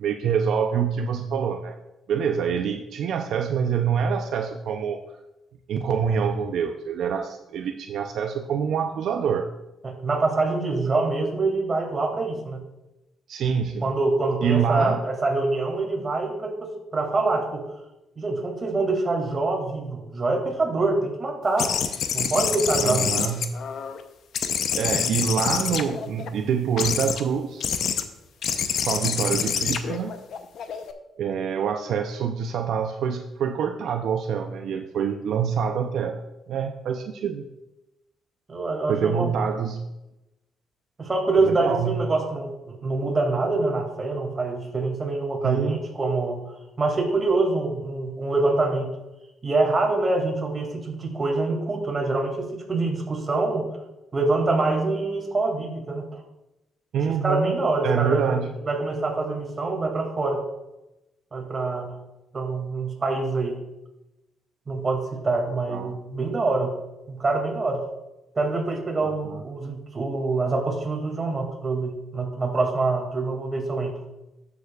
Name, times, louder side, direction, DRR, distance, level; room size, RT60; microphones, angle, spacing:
voice 1, 0.0-1.8 2.1-5.0 5.7-9.5 13.3-13.9 14.4-15.0 22.8-23.5 24.7-27.7 28.8-30.2 31.2-36.2 36.5-37.5 38.9-39.8 41.4-42.0 45.4-45.8 56.9-58.5 65.7-65.9 69.0-69.4, right 7 dB, 75° right, 5 dB, 0.5 m, -26 dB
voice 2, 9.8-12.6 13.8-17.7 18.2-21.8 22.1-23.1 38.5-39.3 41.0-46.4 46.8-48.9 49.4-53.7 54.1-56.2 57.0-58.4 58.6-60.4 61.3-61.9 62.3-63.6 64.7-66.7 67.1-67.8 68.3-74.0, right 3 dB, 35° right, 2 dB, 2.2 m, -25 dB
sound 1, 21.6-24.0 24.3-26.3 26.8-27.2 27.6-28.0 28.4-30.9, left 7 dB, 70° left, 0.7 m, -26 dB
13.0 x 6.9 x 2.4 m, 0.96 s
cardioid pair, 90°, 0 cm